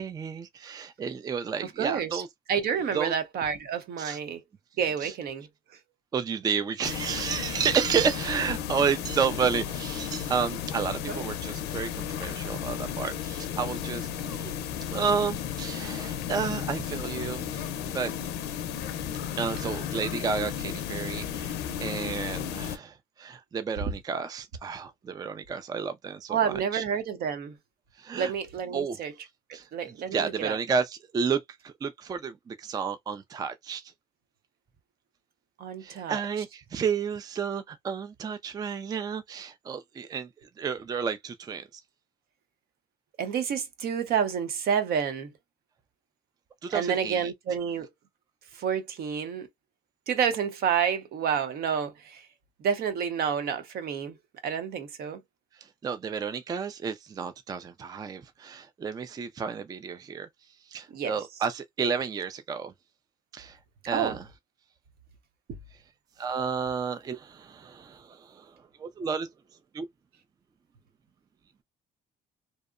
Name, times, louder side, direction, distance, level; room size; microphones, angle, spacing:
voice 1, 0.0-2.3 2.9-3.1 4.0-4.2 5.0-5.1 6.1-14.5 14.8-18.1 19.4-26.8 28.0-28.3 28.7-29.0 29.5-33.9 35.8-41.8 46.6-47.3 55.5-60.3 60.7-62.7 63.3-63.6 63.9-64.2 66.2-69.3 69.7-69.9, right 6 dB, 25° right, 0.3 m, -31 dB
voice 2, 1.6-2.2 2.5-4.4 4.8-5.5 11.1-11.2 26.3-27.6 28.2-29.1 29.7-30.6 35.6-36.2 43.2-45.3 46.7-47.9 48.5-49.5 50.1-52.3 52.6-54.2 54.4-55.2 60.9-61.1 63.9-64.2 65.5-65.6, right 7 dB, 65° right, 0.7 m, -29 dB
sound 1, 6.8-22.8, left 9 dB, 85° left, 0.5 m, -34 dB
2.7 x 2.0 x 2.4 m
cardioid pair, 110°, 17 cm